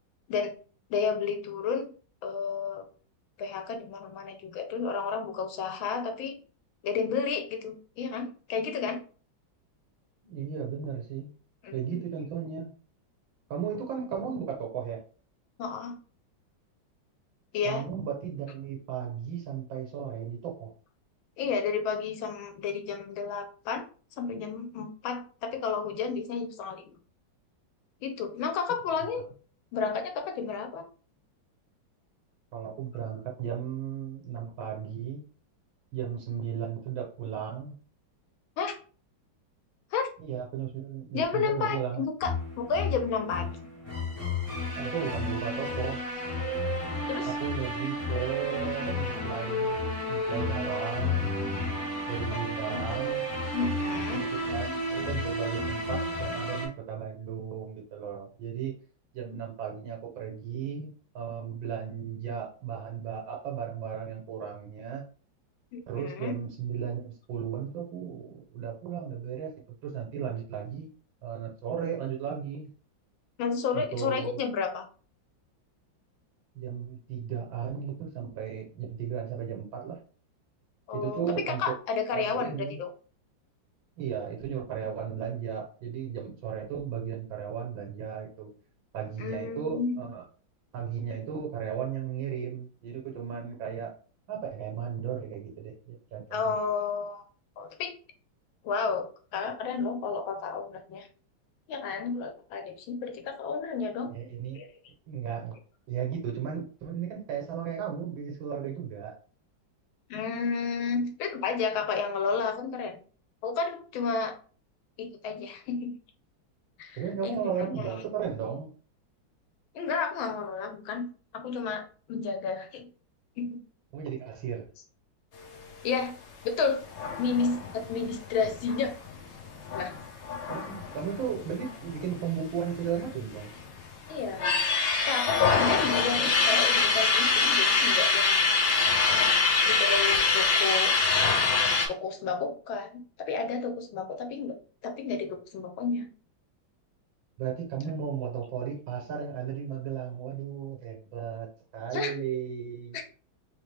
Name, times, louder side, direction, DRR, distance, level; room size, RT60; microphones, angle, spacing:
voice 1, 0.9-1.9 2.2-2.8 3.4-6.4 6.8-9.0 11.6-12.0 15.6-16.0 17.5-17.8 21.4-23.8 24.2-26.9 28.0-29.2 29.7-30.8 38.6-38.8 39.9-40.1 41.1-43.7 47.1-47.3 52.3-52.4 52.6-52.8 53.5-54.2 65.7-66.3 73.4-74.8 80.9-82.9 89.2-90.1 96.3-97.2 97.6-97.9 98.6-101.1 101.7-104.1 104.5-104.7 110.1-113.0 113.4-114.4 115.0-115.9 116.8-117.9 119.7-121.1 121.3-121.8 122.1-122.9 123.4-123.6 125.8-126.1 126.4-126.8 127.2-129.0 129.7-129.9 134.1-134.4 135.0-138.4 139.6-140.9 141.9-144.6 144.8-146.1 151.9-152.1 152.9-153.0, left 5 dB, 90° left, 6 dB, 1.6 m, -31 dB
voice 2, 10.2-11.3 11.7-12.7 13.5-15.0 17.6-20.7 29.1-29.2 32.5-35.2 35.9-37.8 40.2-42.0 44.8-46.0 47.2-49.8 50.1-51.3 52.1-53.2 54.1-58.7 59.1-65.0 65.9-69.5 69.8-70.9 71.2-72.7 73.7-74.4 76.5-80.0 80.9-81.8 82.1-82.8 84.0-88.5 88.9-90.2 90.7-93.9 94.3-96.6 104.1-104.6 105.1-105.5 105.9-109.1 117.0-118.7 123.9-124.6 130.5-133.5 147.4-151.5 151.7-153.0, right 8 dB, 80° right, 1 dB, 1.6 m, -35 dB
sound 1, 42.2-56.6, left 2 dB, 10° left, 0.9 m, -32 dB
sound 2, 126.9-132.1 132.3-132.4 132.7-133.6 134.1-141.9, left 4 dB, 65° left, 1.4 m, -25 dB
3.7 x 3.3 x 3.2 m, 0.40 s
omnidirectional pair, 2.1 m